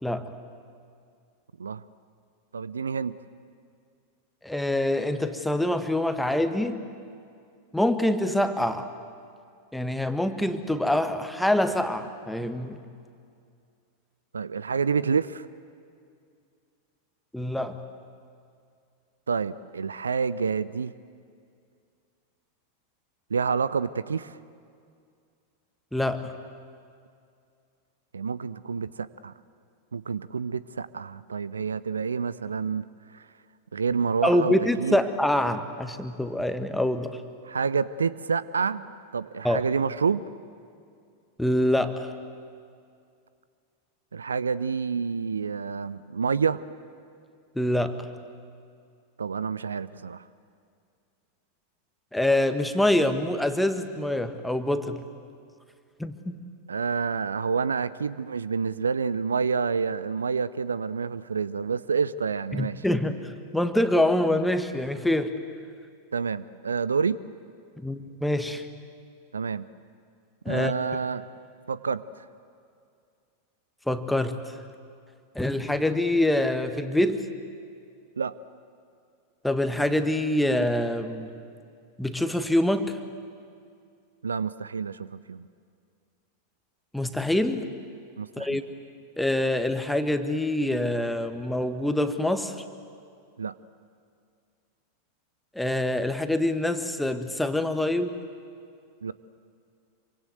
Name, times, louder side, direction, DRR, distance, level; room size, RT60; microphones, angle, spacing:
voice 1, 2.5-3.2 14.3-15.5 19.3-20.9 23.3-24.4 28.1-29.3 29.9-32.9 33.1-33.2 33.7-35.0 37.4-38.8 39.1-40.2 44.1-46.6 49.2-50.2 56.7-62.8 66.1-67.2 69.3-69.7 70.5-71.3 71.7-72.2 78.2-78.3 84.2-85.5 88.2-88.6 93.4-93.5 99.0-99.1, right 5 dB, 70° right, 18 dB, 0.6 m, -28 dB
voice 2, 4.4-6.8 7.7-8.9 9.7-12.8 17.3-17.8 25.9-26.4 34.2-37.2 39.4-39.6 41.4-42.1 47.5-48.1 52.1-55.0 56.0-56.4 62.5-65.4 67.8-68.6 70.4-70.7 73.9-74.5 75.3-77.2 79.4-81.3 82.0-83.0 86.9-87.6 88.4-88.6 89.2-92.6 95.5-98.1, left 1 dB, 5° left, 9 dB, 1.5 m, -25 dB
26.5 x 24.5 x 7.9 m, 2.3 s
figure-of-eight pair, 90°, 0 cm